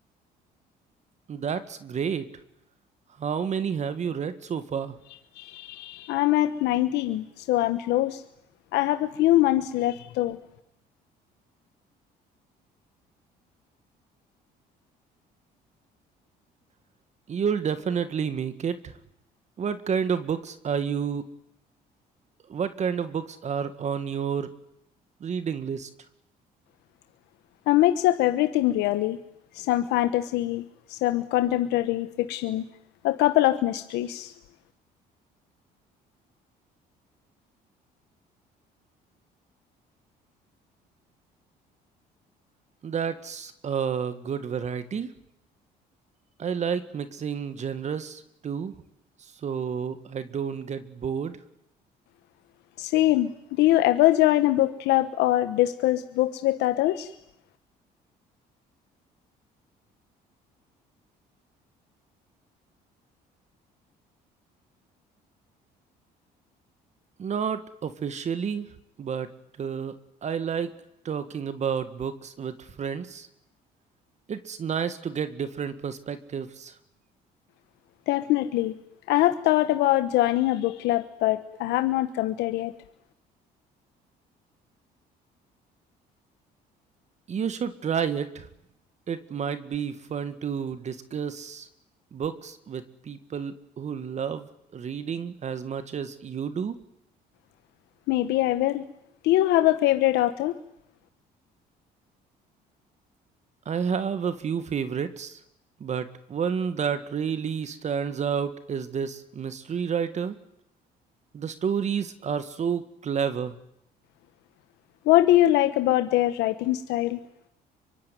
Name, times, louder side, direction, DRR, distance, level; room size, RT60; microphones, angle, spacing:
voice 1, 1.3-2.3 3.2-5.0 17.3-19.0 19.6-21.2 22.5-24.5 25.2-25.9 42.8-45.1 46.4-48.7 49.2-51.4 67.2-68.7 69.0-69.3 69.6-70.7 71.0-73.3 74.3-76.8 87.3-88.5 89.1-91.7 92.1-96.8 103.6-105.4 105.8-110.4 111.3-113.5, right 7 dB, 45° right, 12 dB, 1.9 m, -30 dB
voice 2, 5.3-8.2 8.7-10.4 27.7-29.2 29.5-32.7 33.0-34.3 52.8-57.1 78.1-78.8 79.1-82.7 98.1-98.9 99.2-100.6 115.0-117.2, left 15 dB, 90° left, 10 dB, 1.2 m, -23 dB
25.5 x 23.5 x 9.3 m, 0.79 s
cardioid pair, 110°, 17 cm